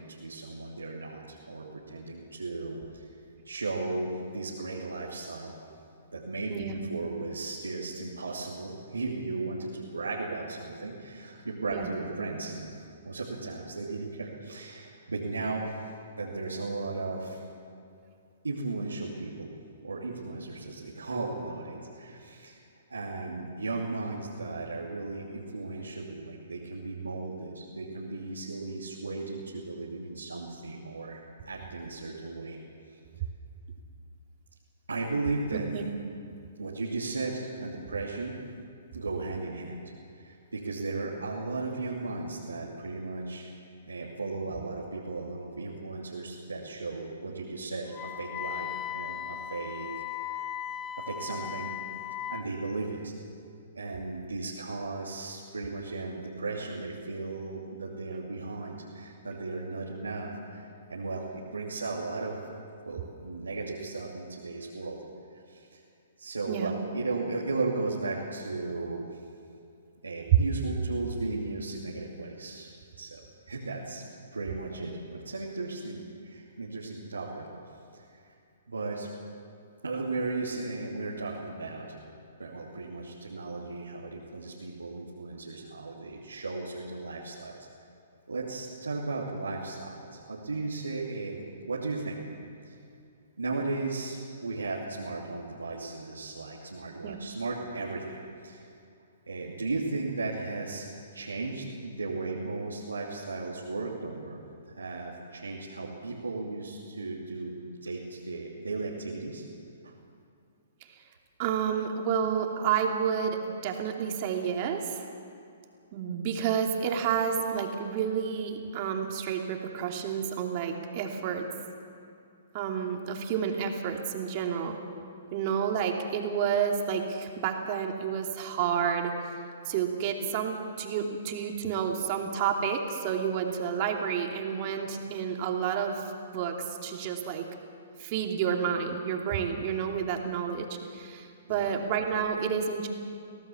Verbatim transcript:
to be someone they're not, or pretending to show this great lifestyle that maybe yeah. before was just impossible. If you wanted to brag about something, you brag to your friends, and most of the times they didn't care. But now that there's a lot of influential people, or influencers as they call them, and young minds that are really influential, like they can be molded, they can be easily swayed into believing in something or acting a certain way. I believe that what you just said and depression go hand in hand, because there are a lot of young minds that pretty much uh, follow a lot of people, influencers that show what you just said, a fake life, a fake, a fake something, and they believe it, and this causes pretty much um, depression. They feel that they are behind, that they are not enough, and well, it brings out a lot of well, negative stuff in today's world. So yeah. uh, it, all, it all goes back to uh, useful tools being used in negative ways. So that's pretty much it. It's an interesting, interesting topic. But other areas uh, we're talking about, well, pretty much technology, how it influences people, influencers, how they show certain lifestyles. Let's talk about lifestyles. What do you say? What do you think? Nowadays, we have smart devices like smartwatch, smart everything. Uh, do you think that has changed the way most lifestyles work, or have changed how people used to do day-to-day daily activities? Um, well, I would definitely say yes, because it has like really um, straight repercussions on like efforts, um, of human efforts in general. You know, like it was like back then it was hard to get some to you to you to know some topic, so you went to the library and went in a lot of books to just like feed your mind, your brain, you know, with that knowledge. But right now it isn't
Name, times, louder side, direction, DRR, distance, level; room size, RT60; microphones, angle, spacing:
voice 1, 0.0-3.1 3.4-5.6 6.1-12.7 13.0-15.7 16.2-17.4 18.4-19.5 19.8-22.6 22.9-32.6 34.9-35.7 36.6-38.3 38.9-39.8 40.2-43.5 43.9-48.7 48.9-50.5 51.0-51.7 52.3-53.1 53.7-62.4 62.8-65.0 65.3-65.8 66.2-69.2 70.0-72.7 73.0-73.2 73.5-74.0 74.3-77.5 77.9-78.0 78.7-79.1 79.8-82.0 82.4-87.6 88.3-91.4 91.7-92.2 92.6-92.8 93.4-98.7 99.3-104.4 104.7-107.5 107.8-109.4 109.8-109.9 141.5-141.7, right 3 dB, 85° right, -5 dB, 2.9 m, -35 dB
voice 2, 35.5-35.9 66.5-66.7 97.0-97.2 110.9-111.0 111.4-115.1 115.9-121.4 122.5-124.8 125.3-129.1 129.6-137.5 138.0-142.9, right 7 dB, 40° right, 2 dB, 2.8 m, -30 dB
Wind instrument woodwind instrument, 47.9-52.5, left 10 dB, 20° left, 0.9 m, -37 dB
24.0 x 17.0 x 7.2 m, 2.5 s
hypercardioid pair, 125°, 0 cm